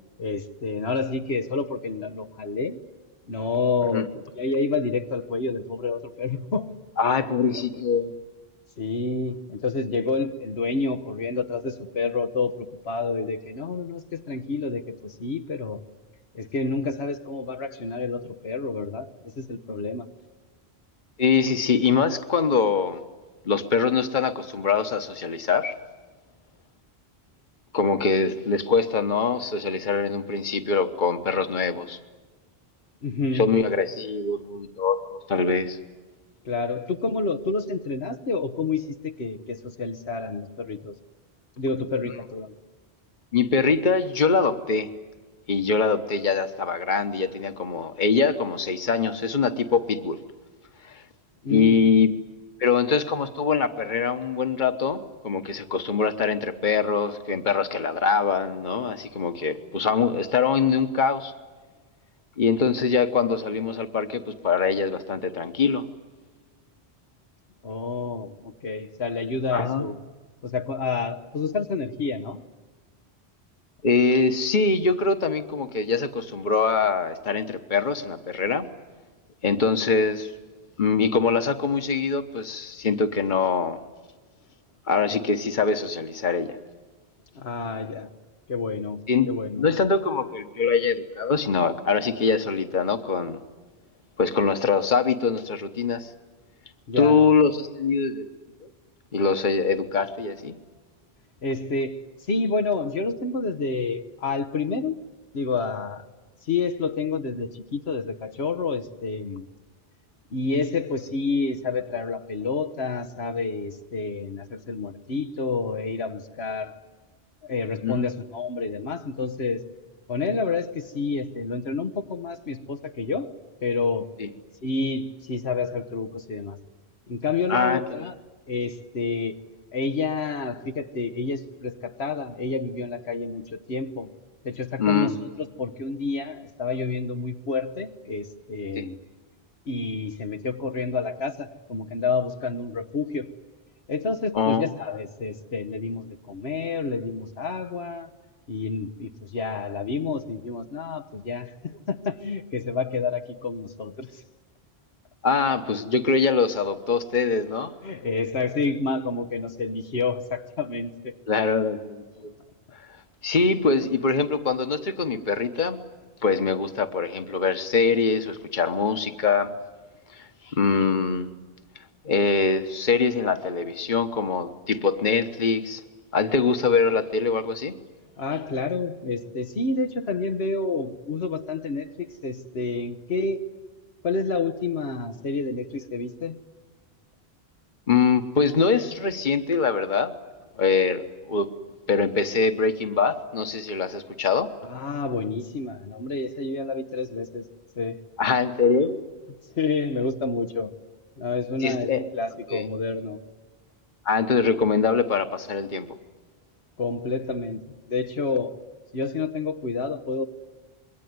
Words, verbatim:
Este, ahora sí que solo porque la- lo jalé, no, Ujú. ya, ya iba directo al cuello del pobre otro perro. Ay, pobrecito. Sí, entonces llegó el, el dueño corriendo atrás de su perro, todo preocupado, y de que no, no, no, es que es tranquilo, de que pues sí, pero es que nunca sabes cómo va a reaccionar el otro perro, ¿verdad? Ese es el problema. Sí, sí, sí. Y más cuando los perros no están acostumbrados a socializar, como que les cuesta, ¿no? Socializar en un principio con perros nuevos. Son muy Ujú. agresivos, muy tontos, tal vez. Claro, ¿tú cómo lo, tú los entrenaste o cómo hiciste que, que socializaran los perritos? Digo, tu perrita, perdón. Mi perrita yo la adopté y yo la adopté ya estaba grande, ya tenía como, ella como seis años, es una tipo pitbull. Mm, Y, pero entonces como estuvo en la perrera un buen rato, como que se acostumbró a estar entre perros, que en perros que ladraban, ¿no? Así como que, pues, aún- estaban en un caos. Y entonces ya cuando salimos al parque, pues para ella es bastante tranquilo. oh, ok, o sea, le ayuda a Ajá. eso, o sea, co- a pues, usar su energía, ¿no? Eh, sí, yo creo también como que ya se acostumbró a estar entre perros en la perrera. Entonces, mm, y como la saco muy seguido, pues siento que no. Ahora sí que sí sabe socializar ella. Ah, ya, qué bueno, qué Y bueno. no es tanto como que yo la haya educado, sino ahora sí que ella solita, ¿no? Con, pues con nuestros hábitos, nuestras rutinas. ¿Tú Ya. los has tenido desde- y los eh, educaste y así? Este, sí, bueno, yo los tengo desde al primero, digo, a, sí es lo tengo desde chiquito, desde cachorro, este, y ese pues sí sabe traer la pelota, sabe este, hacerse el muertito, e ir a buscar, eh, responde a su Mm. nombre y demás. Entonces, con él la verdad es que sí, este, lo entrenó un poco más mi esposa que yo, pero Sí. sí, sí sabe hacer trucos y demás. En cambio la Ah, qué bien. otra, este, ella, fíjate, ella es rescatada, ella vivió en la calle mucho tiempo. De hecho, está con nosotros Mm. porque un día estaba lloviendo muy fuerte, este, Sí. y se metió corriendo a la casa, como que andaba buscando un refugio. Entonces, pues ya Oh. sabes, este, le dimos de comer, le dimos agua y, y pues ya la vimos y dijimos, no, pues ya, que se va a quedar aquí con nosotros. Ah, pues yo creo ella los adoptó a ustedes, ¿no? Es así, ma- como que nos eligió exactamente. Claro. Sí, pues, y por ejemplo, cuando no estoy con mi perrita, pues me gusta, por ejemplo, ver series o escuchar música, mm, eh, series en la televisión como tipo Netflix. ¿A ti te gusta ver la tele o algo así? Ah, claro, este, sí, de hecho también veo, uso bastante Netflix, este, ¿qué, cuál es la última serie de Netflix que viste? Mm, pues no es reciente, la verdad, eh, u- pero empecé Breaking Bad, no sé si lo has escuchado. Ah, buenísima. No, hombre, esa yo ya la vi tres veces. Sí, Ah, ¿en serio? sí, me gusta mucho. No, es Sí, una, es un eh, ok. clásico moderno, Ah, entonces recomendable para pasar el tiempo. completamente. De hecho, si yo si no tengo cuidado, puedo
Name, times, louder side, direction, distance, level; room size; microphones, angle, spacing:
voice 1, 0.2-2.8 3.3-6.7 7.5-7.8 8.8-15.8 16.3-20.1 33.0-33.6 36.4-40.9 41.6-42.5 51.4-51.8 67.6-70.0 70.4-72.4 87.4-88.1 88.5-89.7 96.9-97.3 101.4-102.0 102.3-105.0 105.3-106.0 106.5-109.5 110.3-116.8 117.4-119.7 120.1-123.4 123.6-124.2 124.6-126.6 127.1-128.1 128.5-129.4 129.7-134.1 134.4-139.0 139.7-143.3 143.9-148.1 148.5-154.2 157.8-161.1 178.2-183.4 184.0-186.4 194.7-197.5 197.8-198.1 199.5-200.7 201.2-203.2 206.8-208.6 208.9-210.2, left 4 dB, 80° left, 1.3 m, -29 dB
voice 2, 7.0-8.1 21.2-23.0 23.4-25.7 27.7-32.0 33.3-35.8 43.3-44.9 45.5-50.2 50.9-51.0 51.5-52.1 52.6-61.3 62.4-65.8 69.5-69.9 73.8-78.7 79.4-80.3 80.8-83.8 84.9-86.5 89.1-89.3 89.6-93.4 94.2-96.1 97.0-98.3 98.6-98.7 99.1-100.5 117.8-118.1 124.2-124.3 127.5-127.8 134.8-135.2 138.8-138.9 144.3-144.6 155.2-157.7 161.3-162.3 163.2-165.8 166.2-169.5 170.1-171.3 172.0-175.8 176.1-177.7 187.9-190.1 190.6-191.5 191.9-194.5 198.2-198.9 201.6-202.1 202.5-202.6 204.0-205.9, left 5 dB, 50° left, 1.3 m, -23 dB
26.5 x 22.5 x 9.5 m
omnidirectional pair, 1.1 m